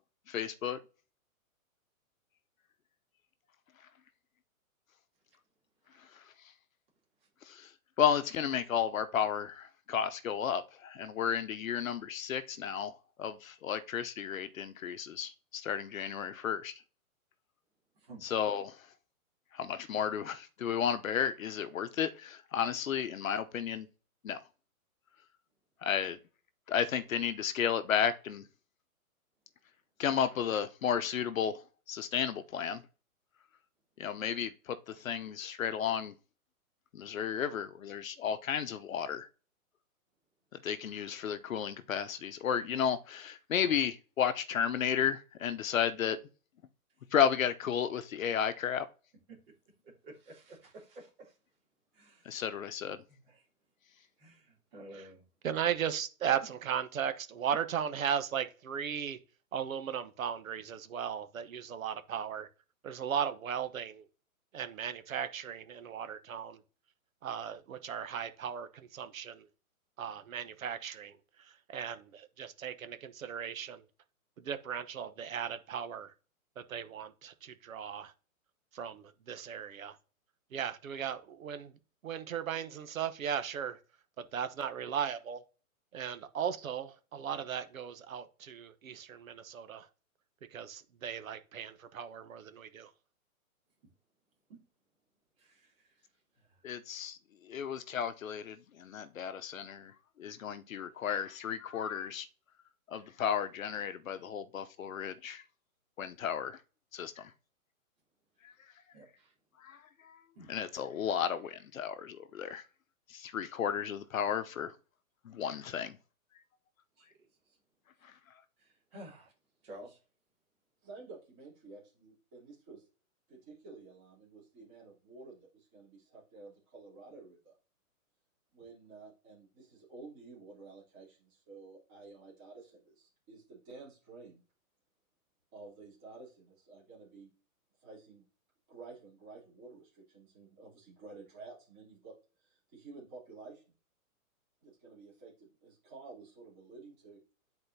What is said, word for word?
Facebook. Well, it's going to make all of our power costs go up, and we're into year number six now of electricity rate increases starting January first. So how much more do, do we want to bear? Is it worth it? Honestly, in my opinion, no. I I think they need to scale it back and come up with a more suitable, sustainable plan. You know, maybe put the things straight along the Missouri River where there's all kinds of water that they can use for their cooling capacities. Or, you know, maybe watch Terminator and decide that we probably got to cool it with the A I crap. I said what I said. Can I just add some context? Watertown has like three aluminum foundries as well that use a lot of power. There's a lot of welding and manufacturing in Watertown, uh, which are high power consumption uh, manufacturing. And just take into consideration the differential of the added power that they want to draw from this area. Yeah, do we got wind, wind turbines and stuff? Yeah, sure. But that's not reliable. And also, a lot of that goes out to eastern Minnesota because they like paying for power more than we do. It's it was calculated, and that data center is going to require three quarters of the power generated by the whole Buffalo Ridge wind tower system. And it's a lot of wind towers over there. Three quarters of the power for one thing. Charles? Same documentary, actually, and this was particularly alarming, was the amount of water that was going to be sucked out of the Colorado River. When uh, and this is all new water allocations for A I data centers, is the downstream of these data centers are going to be facing greater and greater water restrictions and obviously greater droughts, and then you've got the human population that's going to be affected. As Kyle was sort of alluding to,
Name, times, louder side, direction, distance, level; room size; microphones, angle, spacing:
voice 1, 0.3-0.8 6.0-6.2 7.4-7.7 8.0-16.8 18.2-18.9 19.5-23.9 24.2-24.4 25.8-26.2 26.7-28.5 30.0-32.8 34.0-36.1 36.9-39.3 40.5-46.2 47.1-48.9 52.2-53.0 96.6-102.3 102.9-105.4 106.0-106.6 106.9-107.3 108.4-108.5 109.6-110.2 110.5-112.6 113.1-114.7 115.2-116.0 118.0-118.1, left 8 dB, 65° left, 0.8 m, -33 dB
voice 2, 5.8-6.2 7.2-7.3 17.9-18.2 49.3-49.4 49.8-51.4 51.9-52.4 53.1-53.5 54.2-55.2 94.5-94.6 95.4-96.1 96.3-96.6 108.9-109.3 110.3-110.5 117.0-117.1 117.4-117.6 118.1-118.2 118.6-119.3 119.6-120.0, right 1 dB, 40° right, 3.0 m, -53 dB
voice 3, 55.4-59.2 59.5-62.5 62.8-64.1 64.5-66.6 67.2-69.5 70.0-73.8 74.4-76.1 76.6-78.1 78.7-80.0 80.5-81.7 82.0-83.8 84.2-85.4 85.9-89.9 90.5-92.9, right 8 dB, 65° right, 1.1 m, -37 dB
voice 4, 120.8-122.9 123.3-127.6 128.5-134.4 135.5-137.3 137.8-138.2 138.7-143.6 144.6-147.2, right 3 dB, 20° right, 3.3 m, -52 dB
9.8 x 4.3 x 2.8 m
hypercardioid pair, 165°, 43 cm